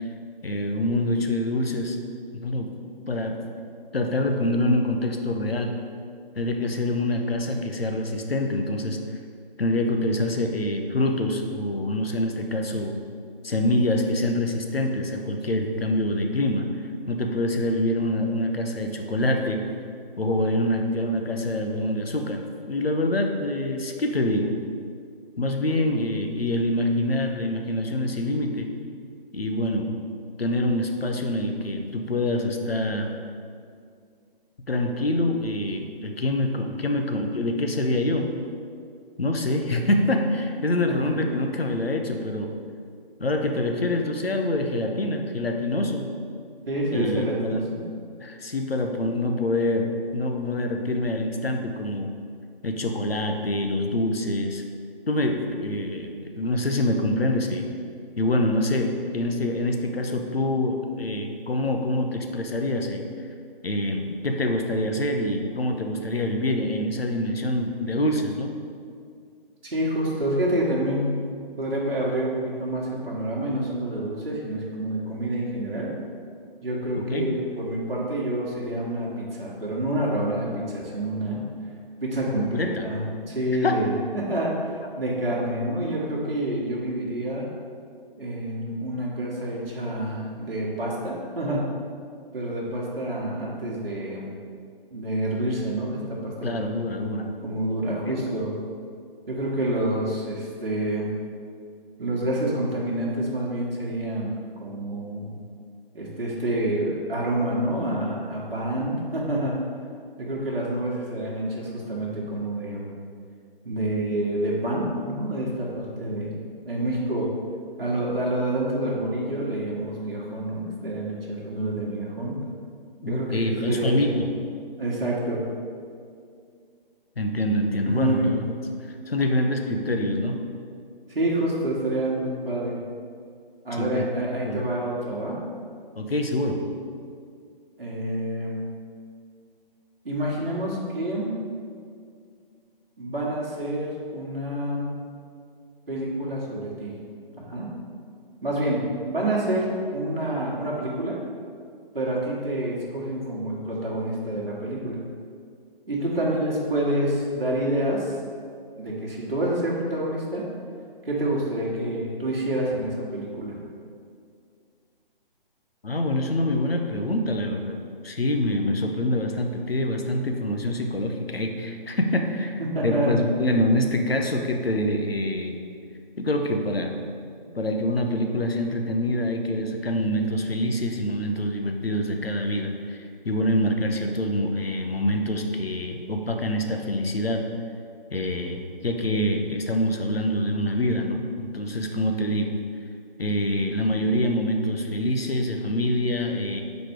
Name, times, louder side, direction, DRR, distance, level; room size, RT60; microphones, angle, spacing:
voice 1, 0.4-2.0 2.3-2.7 3.1-3.4 3.9-5.8 6.4-9.0 9.6-12.9 13.4-19.6 20.2-24.5 25.4-28.7 29.3-29.9 30.4-33.2 34.7-38.3 39.2-42.5 43.2-46.1 46.9-47.6 48.2-52.1 52.6-54.6 55.1-57.7 58.2-63.1 63.6-68.6 76.9-77.3 82.4-82.9 83.6-83.9 96.4-97.3 123.0-124.3 127.2-128.4 129.1-130.4 133.7-134.1 134.4-134.7 136.0-136.6 165.8-167.8 168.0-175.6 176.2-176.9 177.5-187.5 188.1-192.6 193.2-196.6, left 1 dB, 85° left, 4 dB, 0.8 m, -25 dB
voice 2, 40.9-41.3 46.7-47.8 69.6-71.1 71.6-75.9 76.6-81.4 82.0-83.0 83.3-87.5 88.2-91.7 92.3-94.3 94.9-96.3 97.4-98.5 99.3-101.1 102.0-104.3 104.6-105.3 105.9-109.6 110.2-112.9 113.6-116.3 116.6-117.3 117.8-122.5 123.1-124.2 124.8-125.4 127.8-128.4 131.1-132.8 133.6-135.4 137.8-138.6 140.0-141.3 143.0-145.1 145.9-146.9 147.5-147.7 148.4-149.6 149.9-151.2 151.9-155.0 155.9-158.1 158.8-160.4 161.0-163.5 172.6-173.3, right 1 dB, 75° right, -5 dB, 1.4 m, -27 dB
5.1 x 4.1 x 4.5 m, 2.2 s
figure-of-eight pair, 145°, 29 cm